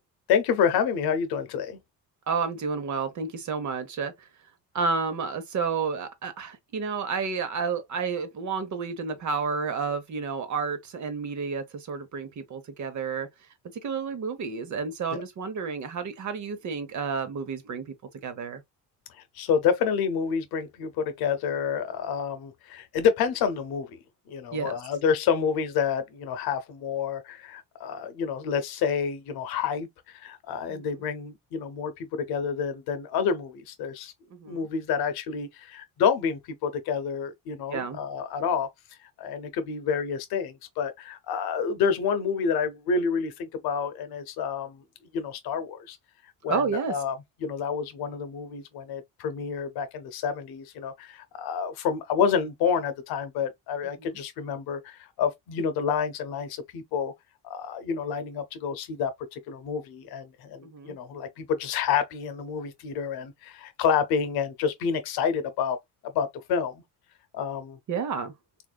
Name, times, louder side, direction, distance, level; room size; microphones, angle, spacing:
voice 1, 0.3-1.8 19.1-24.0 24.3-34.1 34.5-38.7 39.0-44.8 45.1-46.0 46.4-57.1 57.4-65.8 66.0-66.8 67.3-67.8, left 6 dB, 80° left, 0.8 m, -28 dB
voice 2, 2.3-4.3 4.7-13.3 13.7-17.9 18.2-18.6 24.5-24.8 30.7-30.9 34.3-34.7 37.7-38.0 46.5-47.0 54.0-54.1 60.6-61.0 67.9-68.3, right 5 dB, 50° right, 1.0 m, -31 dB
3.7 x 2.6 x 2.2 m
cardioid pair, 85°, 37 cm